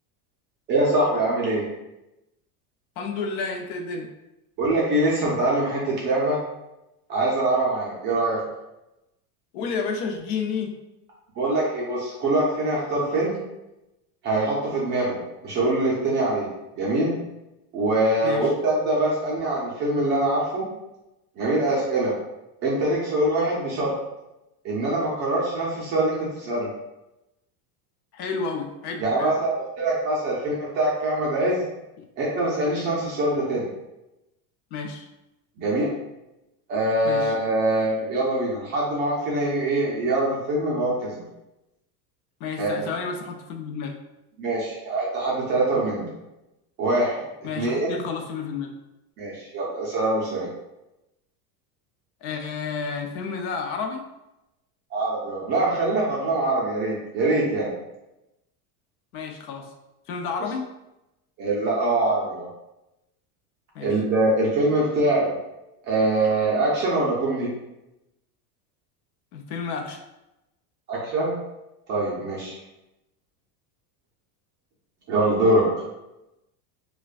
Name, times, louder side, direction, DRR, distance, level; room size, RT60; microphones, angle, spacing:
voice 1, 0.7-1.6 4.6-6.4 7.1-8.4 11.4-13.4 14.2-15.2 15.4-16.5 16.8-17.2 17.7-20.7 21.4-22.1 22.6-23.9 24.6-26.7 29.0-31.6 32.2-33.7 35.6-35.9 36.7-41.3 42.6-42.9 44.4-46.1 46.8-47.2 47.5-47.9 49.2-50.5 54.9-57.7 61.4-62.5 63.8-65.3 65.8-67.5 70.9-71.4 71.9-72.6 75.1-75.8, right 2 dB, 25° right, -5 dB, 0.4 m, -23 dB
voice 2, 3.0-4.1 9.5-10.8 18.2-18.5 28.1-29.3 32.0-32.1 34.7-35.1 37.0-37.3 42.4-44.0 47.4-48.7 52.2-54.0 59.1-59.7 60.1-60.7 63.7-64.0 69.3-70.0, left 5 dB, 65° left, 3 dB, 0.7 m, -31 dB
4.7 x 2.3 x 2.4 m, 0.94 s
supercardioid pair, 160°, 48 cm